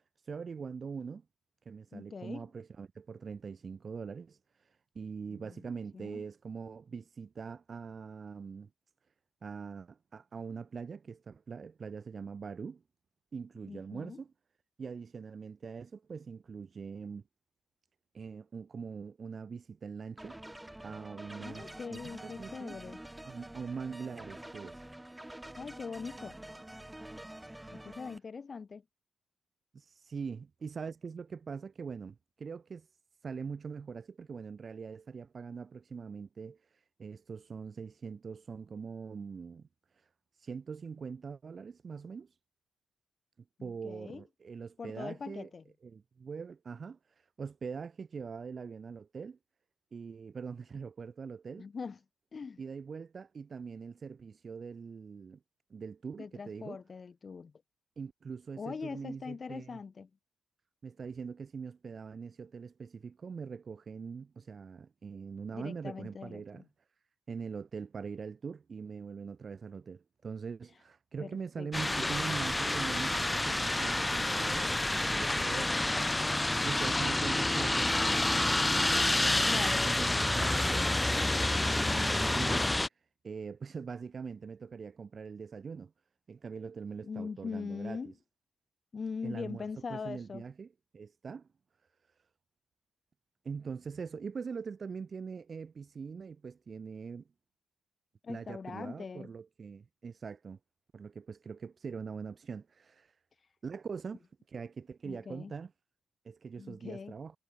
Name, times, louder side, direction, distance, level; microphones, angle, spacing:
voice 1, 0.2-1.2 1.6-8.7 9.4-12.8 13.3-14.3 14.8-17.2 18.1-22.8 23.2-24.8 29.7-32.9 33.2-39.7 39.9-42.4 43.6-45.5 45.8-49.4 49.9-51.7 52.6-55.4 55.7-56.8 58.0-59.8 60.8-66.7 67.3-75.8 76.6-78.4 79.2-85.9 86.3-88.1 89.2-89.6 89.9-91.5 93.4-97.3 98.3-100.6 100.9-103.2 103.6-105.7 106.2-107.3, right 5 dB, 45° right, 1.0 m, -43 dB
voice 2, 1.9-2.5 5.3-5.7 5.9-6.2 13.6-14.2 21.4-23.0 25.6-26.4 27.7-28.8 43.6-44.2 44.8-45.6 51.6-52.0 52.3-52.6 56.2-57.5 58.6-60.1 65.5-66.7 71.2-72.0 79.5-79.9 87.0-88.1 88.9-90.4 98.2-99.3 105.0-105.5 106.6-107.2, left 5 dB, 40° left, 4.4 m, -42 dB
sound 1, 20.2-28.2, right 1 dB, 10° right, 3.0 m, -47 dB
sound 2, 71.7-82.9, left 2 dB, 15° left, 0.3 m, -29 dB
cardioid pair, 90°, 0 cm